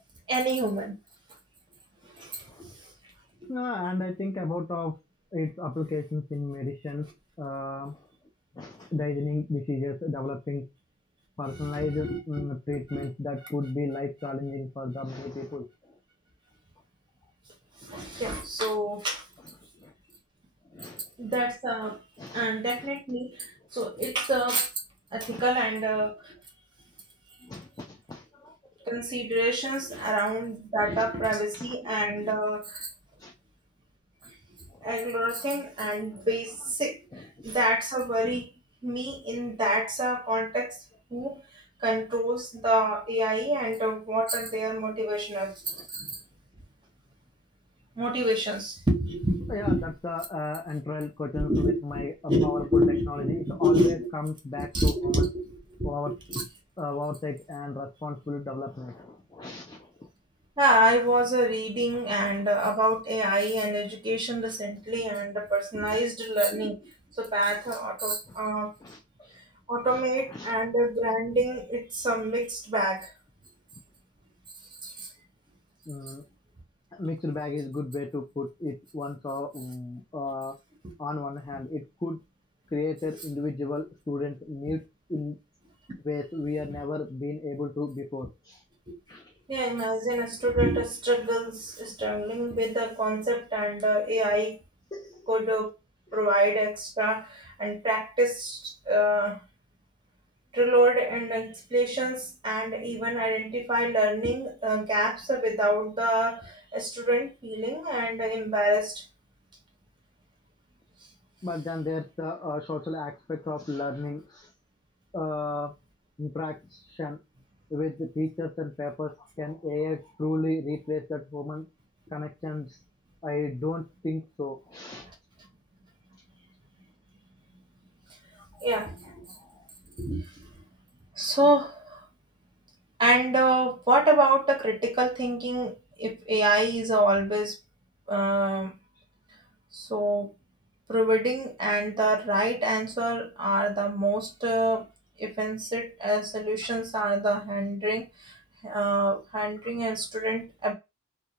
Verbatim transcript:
Any human. Uh, and I think about of its applications in medicine, uh, diagnosing diseases, developing personalized mm, treatments that could be life challenging for the many people. Yeah. So that's uh, and definitely. So it's uh, ethical and uh, considerations around data privacy and uh, algorithm and basic. That's a worry me in that uh, context. Who controls the A I and uh, what are their motivational motivations? Yeah, that's the uh, entire question with my uh, powerful technology. It always comes back to human over, uh, oversight and responsible development. Yeah, I was uh, reading and uh, about A I and education recently and the personalized learning. So path auto uh, automate and uh, branding. It's a mixed bag. Mm, mixed bag is good way to put it. One so um, uh, on one hand, it could create an individual student needs in ways we have never been able to before. Yeah, imagine a student struggles struggling with the concept and uh, A I could uh, provide extra and practice uh, preload and explanations and even identify learning uh, gaps without the student feeling and embarrassed. But then there's the uh, social aspect of learning, uh, interaction with the teachers and papers. Can A I truly replace that human connections? I don't think so. Yeah. So, and uh, what about the critical thinking if A I is always um, so providing and the right answer are the most uh, offensive uh, solutions are the handling uh, handling and student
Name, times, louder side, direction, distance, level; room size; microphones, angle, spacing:
voice 1, 0.3-1.0 2.2-2.3 3.4-3.5 11.6-12.2 12.9-13.0 17.8-19.2 21.2-22.0 22.3-24.7 25.1-26.3 28.9-32.9 34.8-37.0 37.4-38.5 38.8-40.8 41.1-41.4 41.8-46.2 48.0-49.9 51.4-52.0 52.3-53.3 53.6-54.1 54.7-55.6 56.3-56.4 60.6-66.8 67.2-68.7 69.7-73.1 74.8-75.1 89.5-94.6 95.3-95.7 96.1-99.4 100.5-109.0 128.6-129.2 130.0-130.2 131.2-132.0 133.0-137.6 138.1-138.7 139.7-140.3 140.9-144.9 145.2-148.3 148.6-150.7, right 1 dB, 25° right, 0.6 m, -26 dB
voice 2, 2.5-2.8 3.5-4.9 5.3-7.1 7.4-8.0 8.5-10.6 11.4-16.0 17.9-18.1 19.8-19.9 20.7-21.3 22.2-22.5 22.8-22.9 25.2-25.4 27.4-28.5 28.8-28.9 29.9-30.1 30.7-31.1 31.5-31.7 33.2-33.3 34.7-34.9 36.1-36.2 37.1-37.3 45.7-45.9 49.5-55.3 55.8-56.1 56.8-60.1 64.4-64.5 65.9-66.1 67.7-67.8 68.3-68.4 68.8-69.4 69.8-70.0 70.3-70.5 75.9-76.2 76.9-80.5 81.0-82.2 82.7-84.8 85.1-85.4 86.0-88.6 89.1-89.3 94.9-95.3 96.1-96.2 111.4-114.5 115.1-115.7 116.2-117.2 117.7-121.7 122.1-122.8 123.2-125.1 128.3-128.6 129.4-129.7, left 3 dB, 20° left, 0.3 m, -34 dB
2.2 x 2.1 x 2.7 m
head